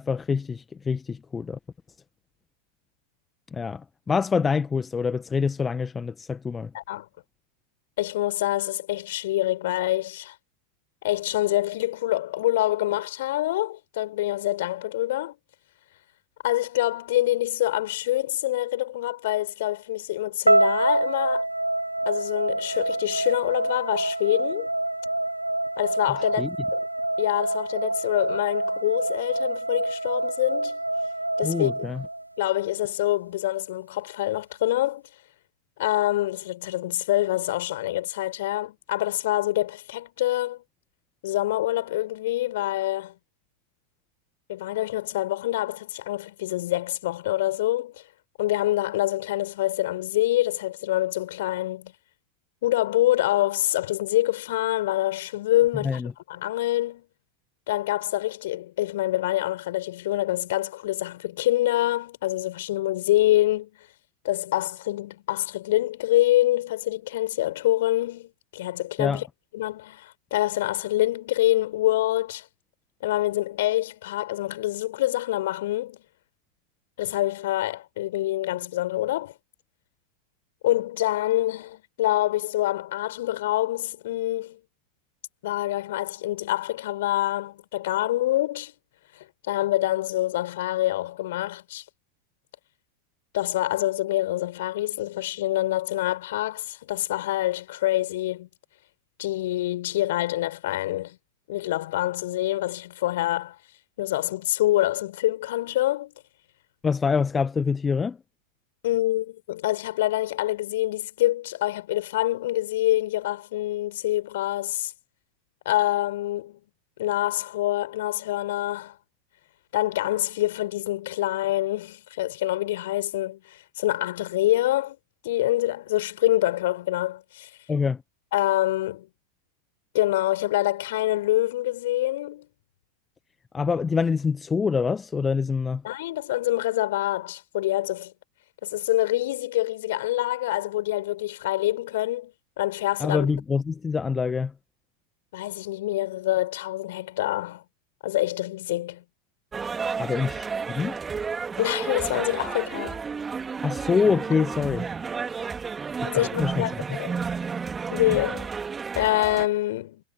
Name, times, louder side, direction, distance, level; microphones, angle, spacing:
voice 1, 0.0-1.6 3.5-6.7 26.4-26.5 31.4-32.0 55.8-56.1 69.0-69.2 106.8-108.2 127.7-128.0 133.5-135.8 143.0-144.5 150.0-151.0 153.6-154.9 156.0-156.6, left 5 dB, 15° left, 1.7 m, -25 dB
voice 2, 6.7-7.1 8.0-10.3 11.0-15.3 16.4-21.4 22.1-24.7 25.8-26.9 27.2-30.8 31.4-31.7 32.4-35.0 35.8-40.6 41.2-43.1 44.5-48.0 48.4-51.9 52.6-56.0 56.3-57.1 57.7-63.7 64.2-69.3 69.5-72.5 73.0-76.0 77.0-79.3 80.6-84.6 85.4-88.7 89.4-91.8 93.3-98.5 99.2-101.2 101.5-103.6 104.0-106.1 108.8-114.9 115.6-116.6 117.0-118.9 119.7-123.4 123.8-125.0 125.2-127.5 128.3-129.1 129.9-132.5 135.8-138.1 138.6-142.3 142.6-143.3 145.3-147.6 148.0-149.0 151.6-153.0 156.0-157.2 157.9-158.5 159.0-160.0, left 15 dB, 55° left, 7.7 m, -26 dB
sound 1, 20.5-32.6, right 1 dB, 85° right, 1.3 m, -26 dB
Block Party Binaural, 149.5-159.5, right 5 dB, 15° right, 2.6 m, -31 dB
figure-of-eight pair, 90°, 0 cm